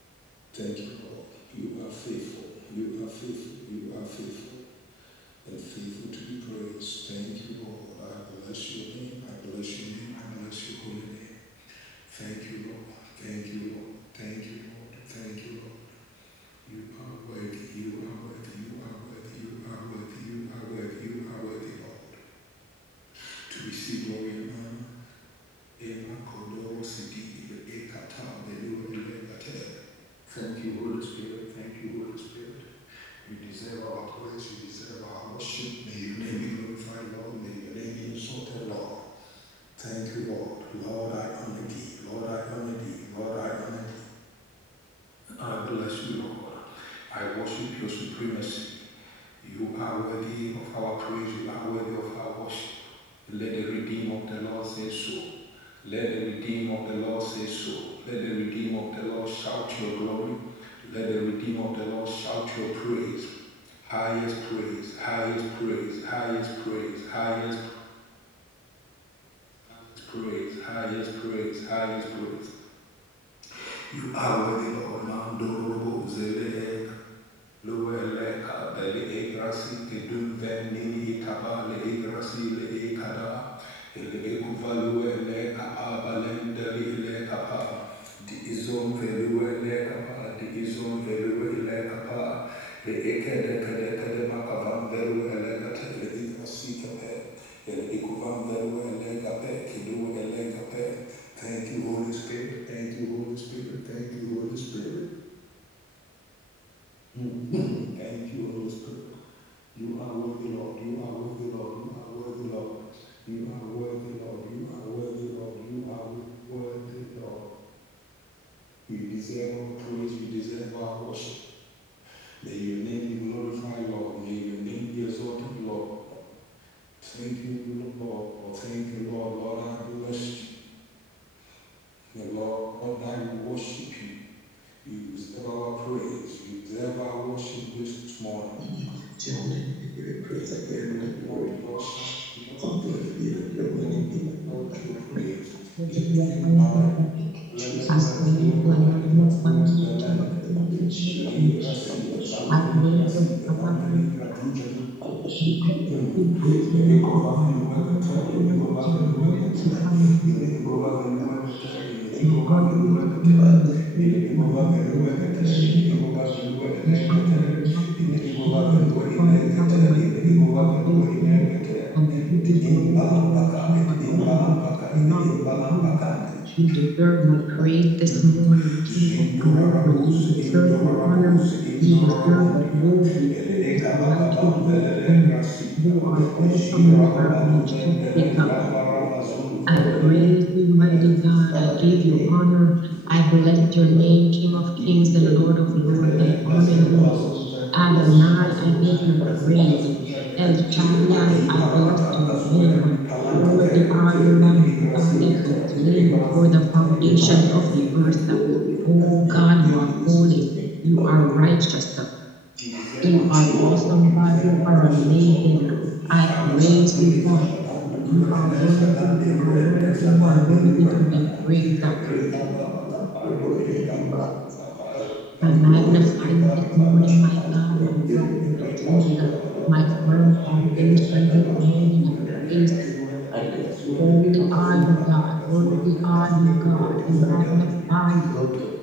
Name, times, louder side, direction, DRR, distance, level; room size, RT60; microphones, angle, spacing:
voice 1, 0.5-4.6 5.0-5.1 5.4-11.3 11.7-13.8 14.1-15.7 16.7-22.1 23.1-24.9 25.8-29.8 30.3-32.6 32.9-39.4 39.8-44.0 45.3-52.8 53.3-63.3 63.8-67.7 69.7-72.5 73.5-77.0 77.6-105.1 107.1-109.1 109.7-116.2 116.5-117.5 118.9-121.3 122.0-126.2 127.0-130.5 131.4-131.6 132.0-134.2 134.8-138.5 140.4-142.6 143.3-144.9 145.2-145.5 145.9-147.1 147.5-150.4 151.1-154.8 155.9-176.4 176.7-176.8 178.1-190.5 190.8-191.1 191.7-192.3 193.6-193.7 194.5-195.2 195.9-208.6 212.6-215.7 216.1-224.0 224.6-228.0 228.4-237.9 238.5-238.7, equal, 35° left, -8 dB, 3.3 m, -31 dB
voice 2, 138.6-141.5 141.8-142.2 142.6-145.6 147.6-148.0 148.5-149.2 149.6-153.1 155.0-157.2 158.3-160.0 160.6-160.9 161.2-162.4 163.2-165.7 166.1-168.5 168.9-169.0 169.3-170.7 171.1-171.8 172.0-173.1 174.0-174.6 175.0-175.6 176.6-176.7 177.0-178.3 179.8-182.4 183.0-183.7 184.4-185.4 186.0-187.9 188.4-190.3 190.8-194.1 194.8-201.7 202.0-202.4 203.2-206.5 207.0-211.7 212.7-214.0 214.3-215.9 216.3-216.7 217.1-218.0 218.5-218.6 219.0-220.1 220.4-220.5 220.8-221.4 222.0-224.5 225.5-230.3 230.7-231.7 232.0-232.5 233.3-235.1 236.6-237.7 238.3-238.7, equal, 20° right, -8 dB, 2.9 m, -29 dB
voice 3, 145.8-147.1 147.9-151.5 152.5-154.1 155.4-155.7 156.2-157.0 157.3-158.1 158.3-158.6 158.9-160.6 162.2-166.1 166.8-168.2 168.5-168.9 169.2-171.5 171.9-174.6 174.9-175.3 175.7-176.0 176.6-181.4 181.8-183.7 183.9-185.3 185.8-188.5 189.7-192.8 193.1-197.1 197.7-199.8 200.4-202.9 203.3-208.2 208.8-210.4 210.8-212.1 213.0-215.7 216.1-217.5 218.1-221.9 225.4-228.5 228.9-229.3 229.7-233.0 234.0-238.3, right 1 dB, 70° right, 3 dB, 1.0 m, -18 dB
11.0 x 9.8 x 2.8 m, 1.3 s
head